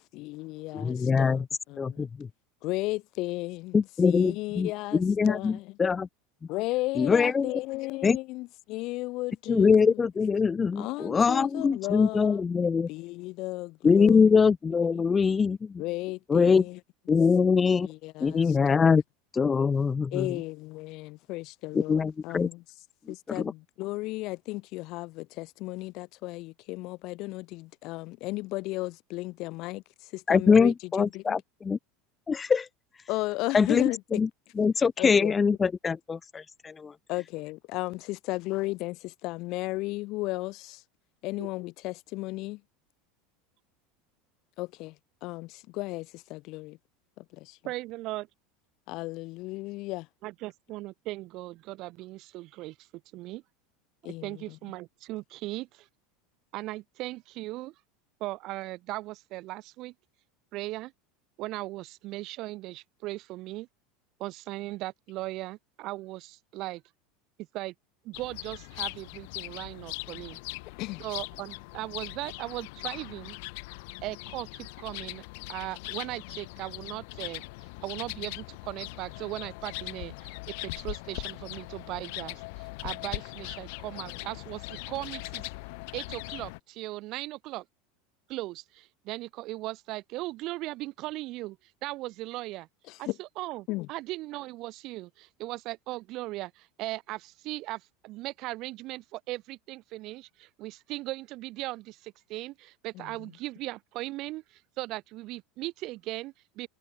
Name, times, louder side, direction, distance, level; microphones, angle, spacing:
voice 1, 0.1-2.1 2.6-5.8 6.5-10.1 10.8-12.4 12.9-14.3 14.9-15.0 15.8-16.8 17.8-18.9 20.1-22.6 23.1-31.4 33.1-34.2 34.8-35.3 37.1-40.8 41.2-42.6 44.6-46.8 47.2-47.6 48.9-50.1 54.0-54.6 70.8-71.0 92.9-93.2 93.7-93.9 102.9-103.3, left 21 dB, 50° left, 1.1 m, -35 dB
voice 2, 0.7-1.4 1.8-2.3 3.7-6.1 7.0-7.5 8.0-8.2 9.5-12.9 13.8-15.8 16.3-16.6 17.1-17.9 18.2-19.0 19.3-20.3 21.7-22.5 23.4-23.5 30.3-31.8 32.3-32.7 33.5-33.8 34.1-34.3 34.6-36.9, left 5 dB, 20° left, 0.4 m, -23 dB
voice 3, 47.6-48.3 50.2-52.9 53.1-53.4 54.0-55.9 56.5-57.7 58.2-59.9 60.5-60.9 61.4-63.7 64.2-66.8 67.5-67.7 68.0-70.4 71.0-73.4 74.0-75.2 75.5-77.4 77.8-85.5 85.9-87.6 88.3-91.6 91.8-92.7 93.0-106.7, right 19 dB, 50° right, 2.7 m, -38 dB
sound 1, 68.1-86.6, left 28 dB, 65° left, 1.9 m, -40 dB
supercardioid pair, 140°, 0 cm